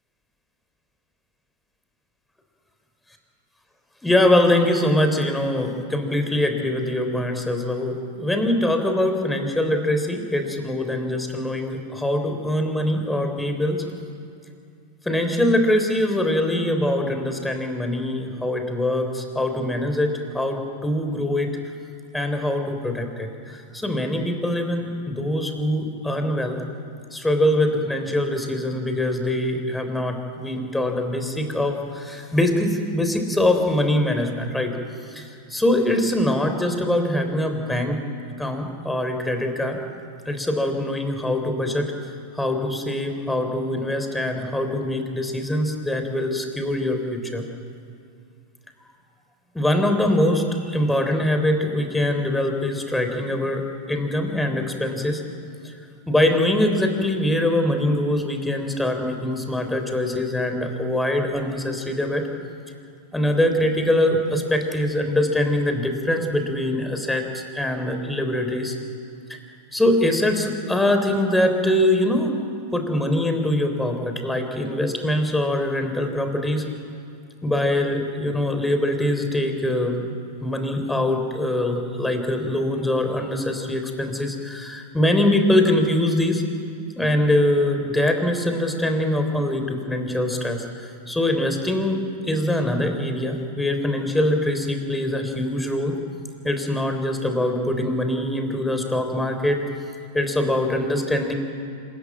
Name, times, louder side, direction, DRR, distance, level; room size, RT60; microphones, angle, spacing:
voice 1, 4.0-13.8 15.1-21.5 22.1-26.6 27.1-34.7 35.1-38.0 38.4-39.8 40.3-41.9 42.3-47.4 49.5-55.2 55.6-55.7 56.1-62.3 63.1-68.7 69.7-72.4 72.7-76.6 77.4-80.1 80.4-86.4 87.0-96.0 96.4-99.6 100.1-101.3, left 1 dB, 5° left, 5 dB, 3.6 m, -23 dB
26.0 x 15.0 x 9.4 m, 2.4 s
hypercardioid pair, 100°, 0 cm